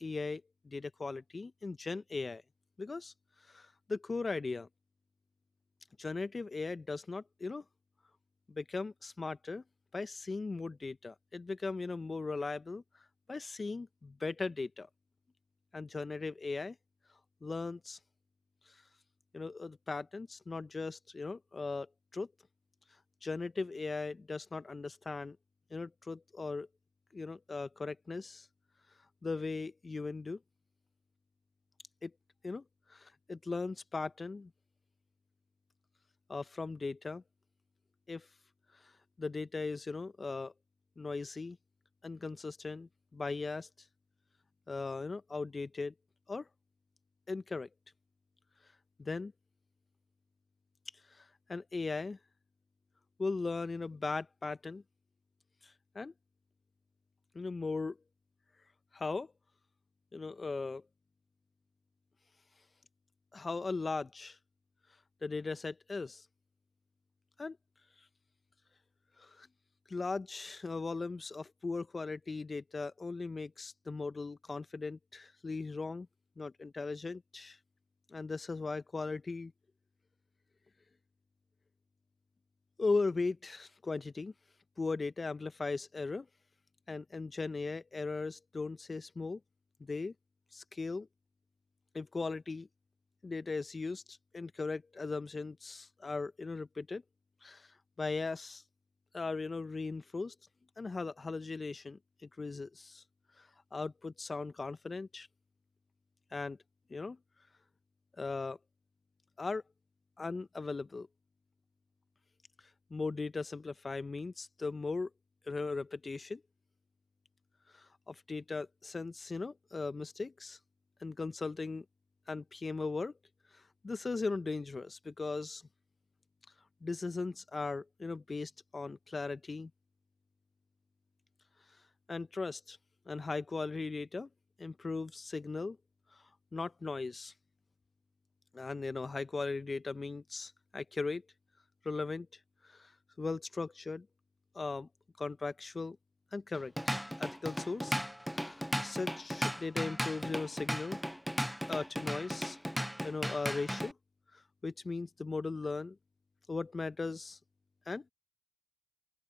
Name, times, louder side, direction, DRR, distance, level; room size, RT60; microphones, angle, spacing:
voice 1, 0.0-2.4 2.8-3.1 3.5-4.7 6.0-7.6 8.5-9.6 9.9-12.8 13.3-14.9 15.7-16.7 17.4-18.0 19.3-21.9 22.1-22.3 23.2-25.4 25.7-26.7 27.1-28.4 29.2-30.4 32.0-32.1 32.4-32.6 32.9-34.5 36.3-37.2 38.1-38.3 39.2-40.5 41.0-41.6 42.0-43.7 44.7-45.9 46.3-46.5 47.3-47.7 49.0-49.3 51.5-52.2 53.2-54.8 55.9-56.1 57.3-58.0 58.9-59.3 60.1-60.8 63.3-64.4 65.2-66.2 67.4-67.6 69.2-69.5 69.9-76.1 76.4-77.6 78.1-79.5 82.8-84.3 84.8-86.3 86.9-89.4 89.8-90.1 90.5-91.1 91.9-92.7 93.2-97.0 97.4-97.7 98.0-98.6 99.1-100.3 100.8-102.0 102.4-103.0 103.4-105.3 106.3-106.6 106.9-107.2 108.2-108.6 109.4-109.6 110.2-111.1 112.9-115.1 115.5-116.4 117.7-120.6 121.0-121.8 122.3-123.1 123.8-125.6 126.8-129.7 132.1-132.8 133.1-134.3 134.6-135.8 136.5-137.3 138.5-141.2 141.8-142.3 142.8-142.9 143.2-144.1 144.5-144.9 145.2-146.0 146.3-147.9 148.3-151.0 151.7-152.6 153.0-153.9 154.3-156.0 156.5-157.4 157.9-158.0, left 3 dB, 30° left, 1.3 m, -38 dB
Drum kit / Drum, 146.5-153.9, equal, ahead, 0.5 m, -36 dB
open air
supercardioid pair, 55°, 0 cm